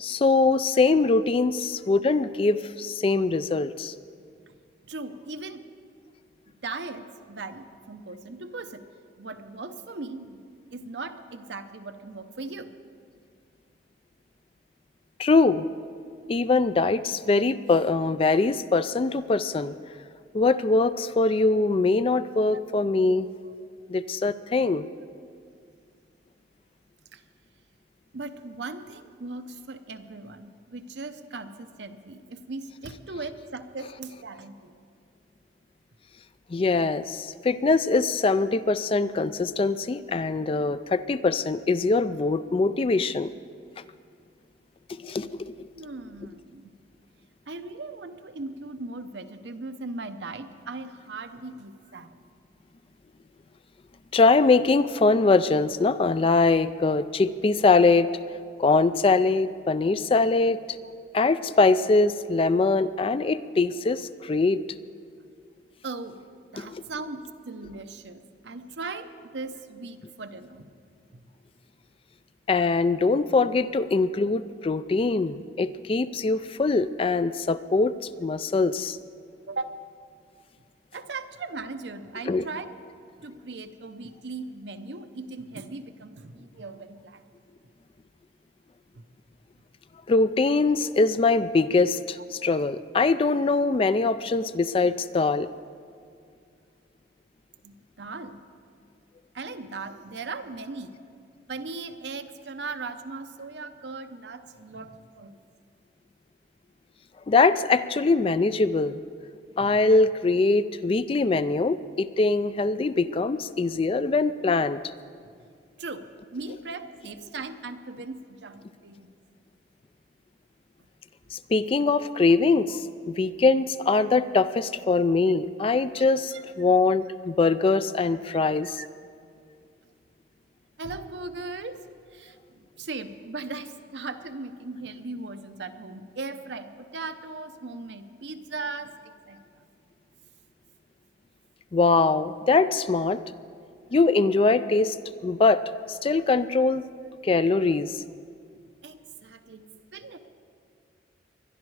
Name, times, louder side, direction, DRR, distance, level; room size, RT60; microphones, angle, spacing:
voice 1, 0.0-3.9 15.2-15.7 16.3-19.8 20.3-23.3 23.9-24.9 36.5-43.3 44.9-45.7 54.1-58.1 58.6-60.6 61.1-64.6 66.6-66.8 72.5-77.9 78.2-79.0 82.3-82.5 90.1-95.5 107.3-109.0 109.6-114.8 121.3-128.8 141.7-143.2 143.9-145.0 145.2-145.6 145.9-146.8 147.2-148.0, left 3 dB, 30° left, 14 dB, 0.3 m, -22 dB
voice 2, 4.8-5.6 6.6-8.9 9.2-10.4 10.7-12.7 22.5-22.6 23.4-23.6 27.1-27.2 28.1-34.7 45.7-46.7 47.5-52.2 60.8-60.9 65.8-66.2 66.5-70.7 71.1-71.2 79.5-79.7 80.9-82.7 83.2-87.2 89.0-89.1 97.6-98.4 99.3-100.9 101.5-105.4 109.6-109.8 115.4-115.5 115.8-119.1 122.7-122.8 126.0-126.1 126.3-126.4 128.3-128.9 130.8-131.8 132.1-139.4 148.8-150.2, right 3 dB, 70° right, 9 dB, 0.8 m, -38 dB
21.0 x 11.5 x 4.8 m, 2.3 s
head